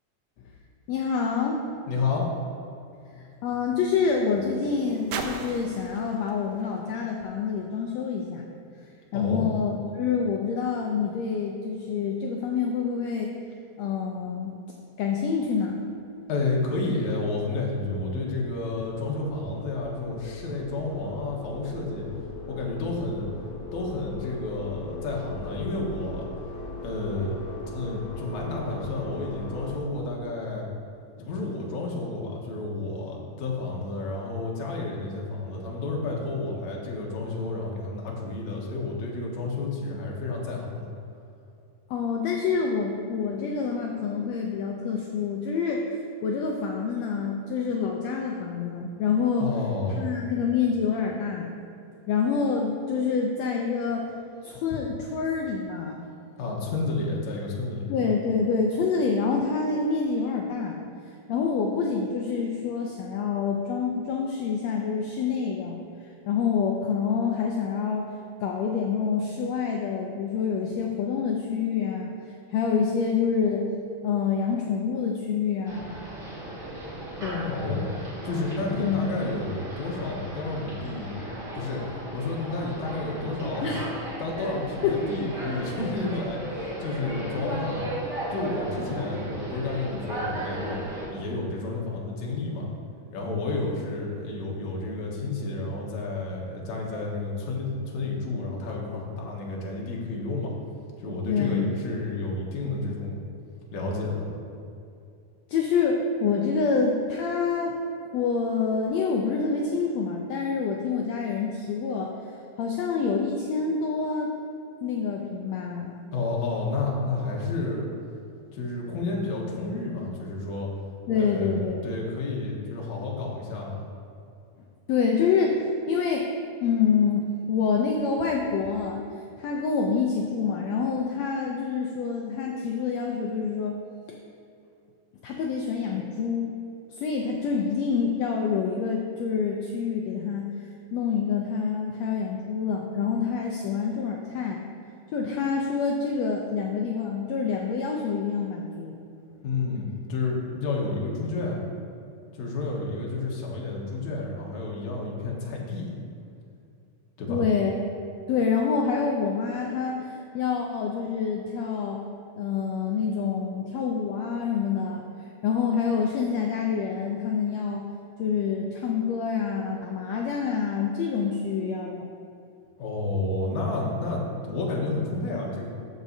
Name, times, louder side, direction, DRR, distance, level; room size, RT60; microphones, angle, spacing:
voice 1, 0.9-1.6 3.2-8.4 9.1-13.3 13.8-14.5 15.0-15.8 41.9-45.8 46.2-49.5 50.0-51.5 52.1-54.1 54.4-56.0 57.9-60.8 61.3-65.8 66.3-68.1 68.4-72.1 72.5-73.7 74.0-76.0 77.2-77.6 78.8-79.1 83.6-83.8 84.8-85.1 101.3-101.7 105.5-107.8 108.1-112.1 112.6-114.3 114.8-115.9 121.1-121.8 124.9-126.3 126.6-129.0 129.4-133.7 135.2-136.5 136.9-140.5 140.9-144.6 145.1-148.9 157.3-157.8 158.3-162.0 162.4-165.1 165.4-167.8 168.2-172.1, left 5 dB, 90° left, 0 dB, 1.5 m, -27 dB
voice 2, 1.9-2.3 9.1-9.4 16.3-22.1 22.5-23.3 23.7-26.3 26.8-27.4 27.7-30.6 31.2-40.9 49.4-50.1 56.4-57.9 77.5-77.8 78.2-81.2 81.5-83.7 84.2-87.9 88.3-90.8 91.1-92.7 93.1-100.5 101.0-103.2 103.7-104.3 116.1-117.9 118.5-120.7 121.1-123.8 149.4-151.6 152.3-156.0 157.2-157.4 172.8-175.7, left 3 dB, 70° left, -2 dB, 2.5 m, -30 dB
sound 1, 2.2-8.1 8.9-9.0, right 5 dB, 90° right, 2.2 m, -42 dB
sound 2, 16.1-29.8, left 2 dB, 50° left, 2.6 m, -40 dB
sound 3, 75.7-91.1, right 1 dB, 35° right, 2.5 m, -36 dB
14.0 x 6.0 x 2.7 m, 2.6 s
omnidirectional pair, 3.8 m